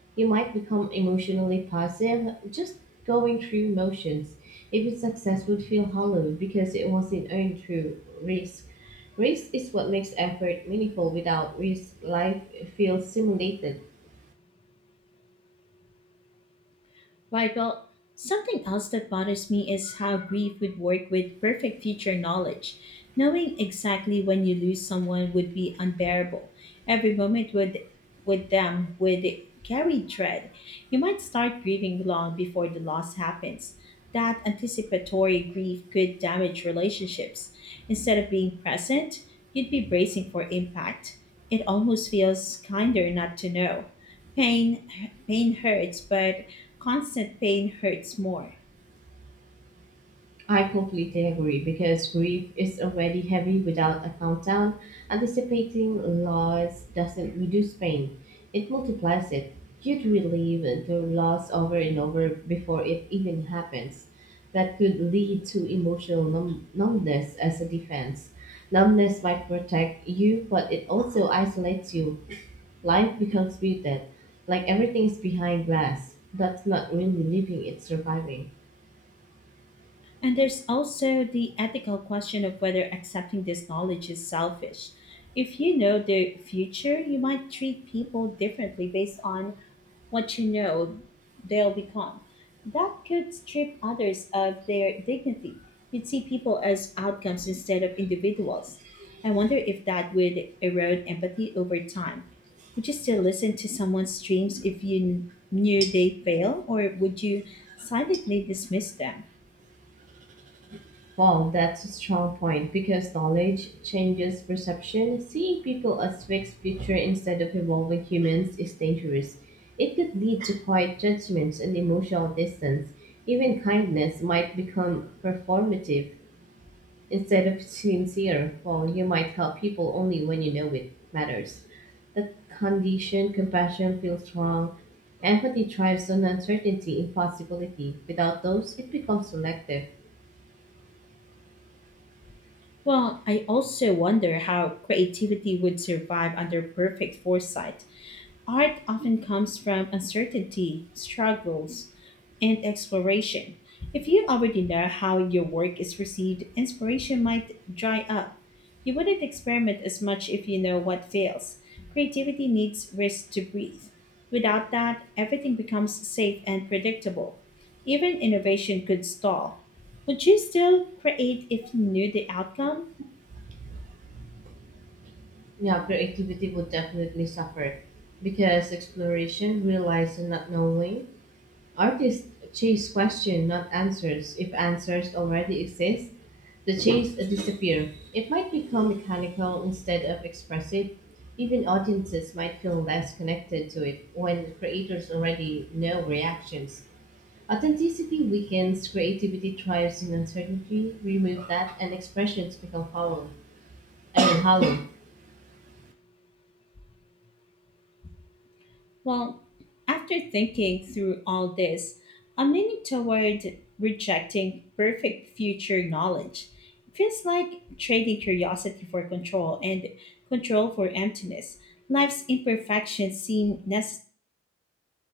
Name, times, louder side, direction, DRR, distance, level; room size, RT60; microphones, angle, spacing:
voice 1, 0.2-2.7 3.1-8.5 8.8-13.8 50.5-58.1 58.5-59.4 59.8-63.9 64.5-72.4 72.8-74.0 74.5-76.0 76.3-78.5 99.0-99.3 110.7-110.8 111.2-119.3 119.8-122.8 123.3-126.1 127.1-130.8 131.1-131.8 132.2-132.3 132.5-134.7 135.2-139.8 173.5-173.8 174.1-174.3 175.6-177.7 178.2-181.0 181.7-182.2 182.5-186.0 186.7-190.9 191.4-196.8 197.5-203.3 204.1-204.8, right 2 dB, 35° right, 4 dB, 0.5 m, -26 dB
voice 2, 17.3-17.8 18.2-27.7 28.3-29.3 29.6-33.6 34.1-39.2 39.5-40.9 41.5-43.8 44.4-48.5 80.2-82.9 83.1-89.5 90.1-91.0 91.5-92.1 92.7-95.6 95.9-98.6 99.2-102.2 102.8-105.2 105.5-107.6 107.9-109.2 142.9-151.8 152.4-153.5 153.9-157.4 157.8-158.3 158.9-161.4 162.0-163.8 164.3-167.3 167.9-169.5 170.1-172.9 209.0-209.3 209.9-211.8 212.4-213.5 213.8-216.4 217.0-217.5 217.8-218.6 218.9-221.4 221.9-224.0, left 2 dB, 25° left, 6 dB, 0.4 m, -26 dB
3.9 x 3.2 x 3.7 m, 0.42 s
head